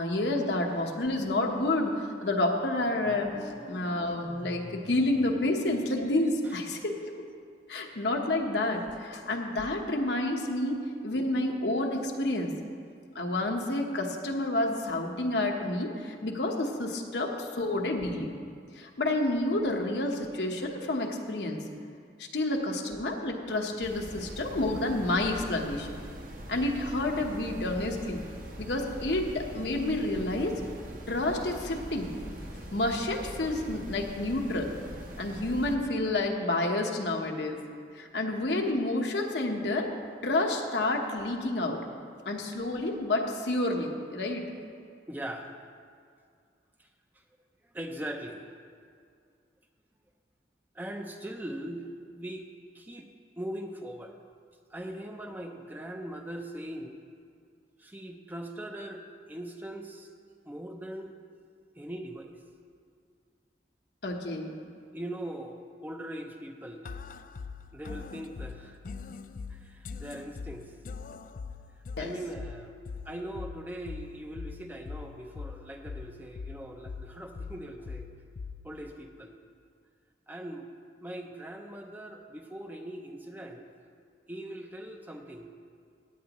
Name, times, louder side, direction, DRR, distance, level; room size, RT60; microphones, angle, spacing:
voice 1, 0.0-1.9 2.2-3.3 3.7-7.2 7.7-12.5 13.1-18.3 18.7-21.6 22.2-25.9 26.5-28.2 28.6-30.6 31.1-32.1 32.7-34.7 35.2-37.6 37.9-39.9 40.2-41.8 42.2-44.5 64.0-64.5 72.0-72.1, left 2 dB, 75° left, 2 dB, 1.1 m, -29 dB
sound 1, 3.0-6.2, left 1 dB, 25° left, 0.8 m, -47 dB
sound 2, 23.8-35.8, equal, 50° right, 1.2 m, -42 dB
voice 2, 45.1-45.5 46.8-46.9 47.1-47.2 47.6-48.5 50.7-51.9 52.1-52.5 52.7-53.1 53.4-54.2 54.7-57.0 57.8-60.1 60.4-61.2 61.7-62.3 64.9-67.0 67.7-68.8 69.5-70.8 72.0-78.1 78.6-79.4 80.3-80.7 81.0-83.6 84.3-85.5, right 1 dB, 10° right, 3 dB, 0.6 m, -41 dB
sound 3, 66.8-78.8, left 5 dB, 50° left, 0.3 m, -42 dB
17.0 x 9.7 x 3.0 m, 2.2 s
head